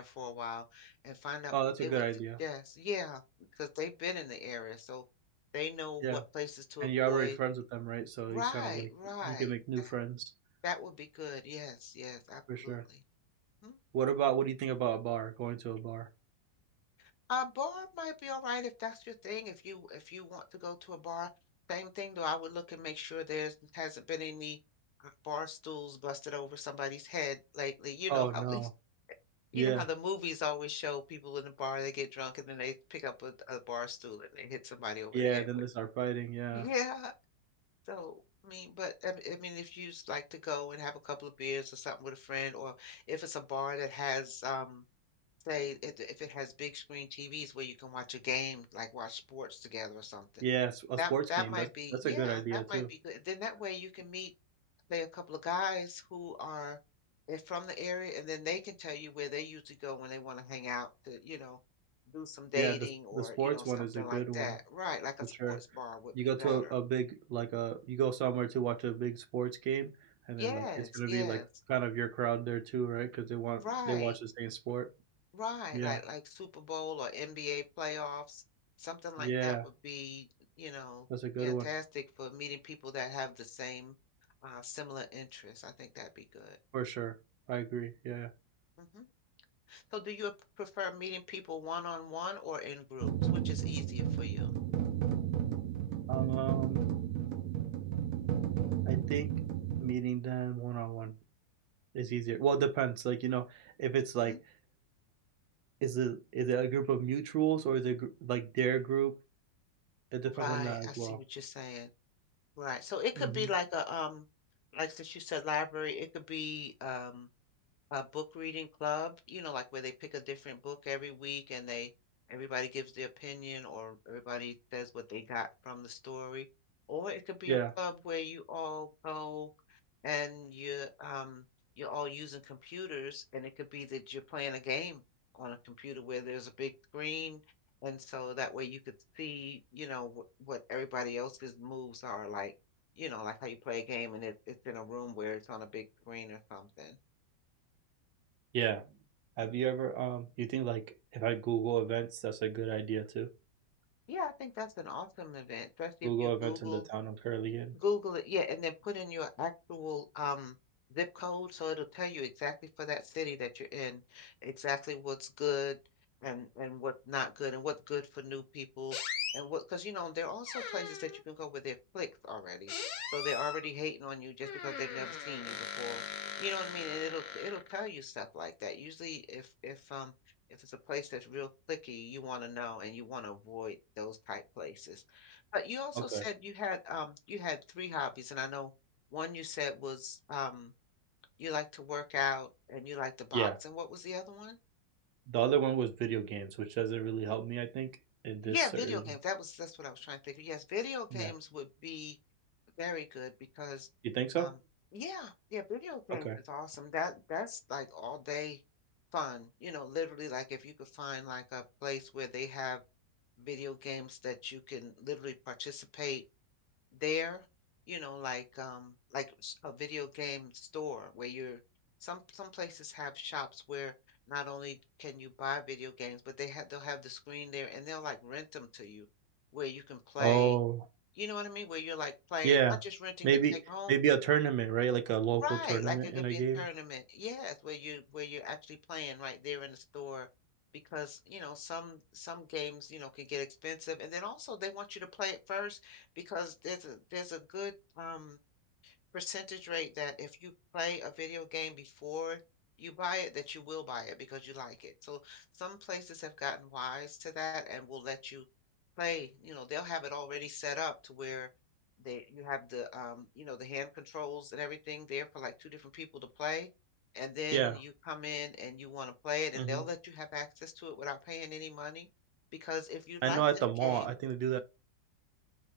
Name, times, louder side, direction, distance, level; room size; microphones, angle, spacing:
voice 1, 0.0-1.5 1.8-2.0 2.4-3.2 3.6-5.0 5.5-7.4 8.3-9.5 9.8-9.9 10.6-13.0 13.6-13.8 17.3-21.3 21.7-24.6 25.0-28.6 29.5-35.5 36.5-37.1 37.9-44.8 45.4-50.4 51.0-54.3 54.9-56.8 57.3-61.6 62.1-66.1 66.4-66.7 70.4-71.5 73.6-74.2 75.3-78.4 78.8-79.6 79.8-80.3 80.6-81.1 81.4-83.9 84.4-86.6 88.8-89.1 89.7-90.3 90.6-94.5 104.3-104.4 110.3-111.9 112.6-114.2 114.7-117.3 117.9-121.9 122.3-126.5 126.9-131.4 131.8-135.0 135.3-137.4 137.8-138.8 139.1-142.5 143.0-147.0 154.1-156.9 157.8-160.6 160.9-165.8 166.2-169.0 169.3-172.7 173.1-176.0 176.4-180.1 180.6-188.7 189.1-190.7 191.4-194.6 198.4-202.2 202.8-203.9 204.3-204.5 204.9-208.6 209.1-212.8 213.4-216.2 217.0-217.5 217.9-221.6 222.0-223.9 224.3-229.1 229.5-230.6 231.2-233.4 233.7-234.0 235.4-240.3 240.9-248.4 248.8-252.4 252.8-258.4 259.0-261.5 262.0-266.7 267.1-272.1 272.6-274.1, left 7 dB, 70° left, 1.0 m, -39 dB
voice 2, 1.5-2.4 6.0-6.2 6.8-8.9 9.2-10.3 12.5-12.8 13.9-16.1 28.1-28.7 29.5-29.9 35.1-36.7 50.4-51.7 51.9-52.9 62.5-62.8 63.2-64.5 65.4-65.6 66.1-69.9 70.3-70.6 70.9-71.4 71.7-74.9 75.7-76.0 79.2-79.6 81.1-81.7 86.7-87.1 87.5-88.3 96.1-96.9 98.9-99.3 99.8-101.1 101.9-104.4 105.8-109.2 110.1-111.2 113.2-113.5 127.5-127.7 148.5-148.9 149.4-150.8 151.1-153.3 156.0-157.7 186.1-186.3 193.3-193.5 195.3-197.9 198.2-198.5 198.8-199.0 201.1-201.3 204.0-204.5 206.1-206.4 230.2-230.8 232.4-232.8 233.2-233.6 233.9-236.6 267.5-267.8 269.6-269.8 273.2-274.6, right 10 dB, 85° right, 1.4 m, -32 dB
sound 1, 93.0-99.9, right 11 dB, 65° right, 0.9 m, -33 dB
sound 2, 168.9-169.4 170.5-171.2 172.7-173.7 174.4-177.9, left 8 dB, 90° left, 1.4 m, -40 dB
4.1 x 2.8 x 4.4 m
omnidirectional pair, 2.0 m